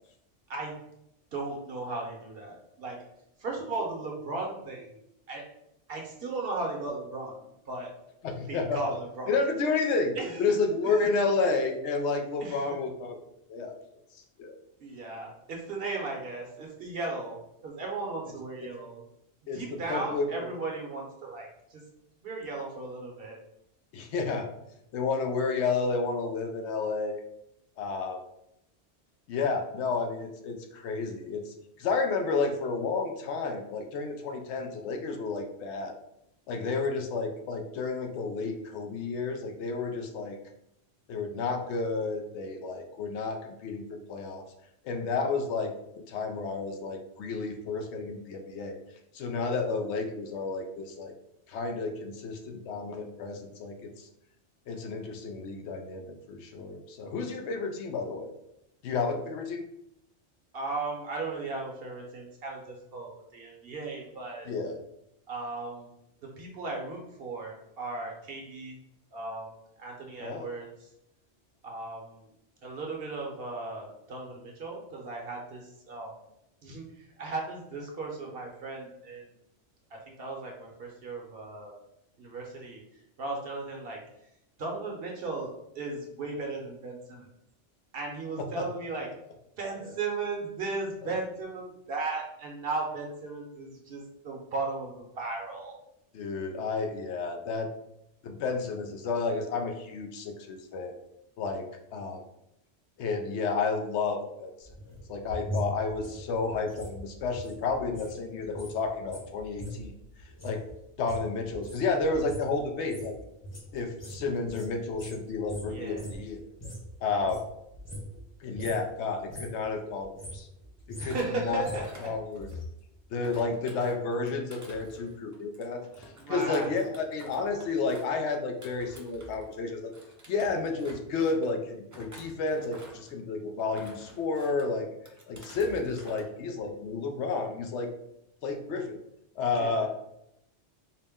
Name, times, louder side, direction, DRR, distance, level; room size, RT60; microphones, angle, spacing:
voice 1, 1.3-3.0 3.4-5.0 5.3-5.5 5.9-7.9 8.5-9.4 10.2-10.6 10.8-11.0 12.4-12.8 14.8-19.0 19.5-21.8 22.2-23.4 60.5-64.5 65.3-65.9 66.4-68.8 69.1-70.9 71.6-72.3 72.6-76.2 76.6-79.3 79.9-81.8 82.2-82.8 83.2-84.0 84.6-87.3 87.9-89.1 89.6-95.8 115.7-116.1 121.0-121.8 126.2-126.7 139.5-139.9, right 3 dB, 60° right, 0 dB, 1.0 m, -36 dB
voice 2, 8.2-8.8 9.3-13.2 13.5-13.8 14.4-14.5 18.6-18.7 19.5-20.5 23.9-24.5 24.9-27.2 27.8-28.2 29.3-36.0 36.5-40.4 41.1-44.5 44.8-48.8 49.1-51.1 51.5-54.1 54.7-58.3 58.8-59.6 64.5-64.8 70.2-70.5 96.1-97.7 98.2-101.0 101.4-102.2 103.0-104.7 105.1-109.9 110.4-110.6 111.0-113.2 113.7-116.5 117.0-117.4 118.4-120.5 120.9-121.6 122.0-122.5 123.1-129.9 130.3-134.9 135.3-137.9 138.4-139.0 139.4-139.9, left 4 dB, 75° left, 4 dB, 0.9 m, -31 dB
sound 1, 104.6-108.2 108.4-116.9 117.2-118.3 118.5-118.9 119.2-119.6 120.0-122.7 122.9-123.0, equal, 25° left, 0.9 m, -41 dB
Thump thud, 121.0-122.8 123.2-129.6 129.9-131.5 131.9-133.1 133.6-134.7 135.1-136.3 136.6-136.9, right 1 dB, 20° right, 0.5 m, -50 dB
4.4 x 2.1 x 3.5 m, 0.80 s
omnidirectional pair, 1.2 m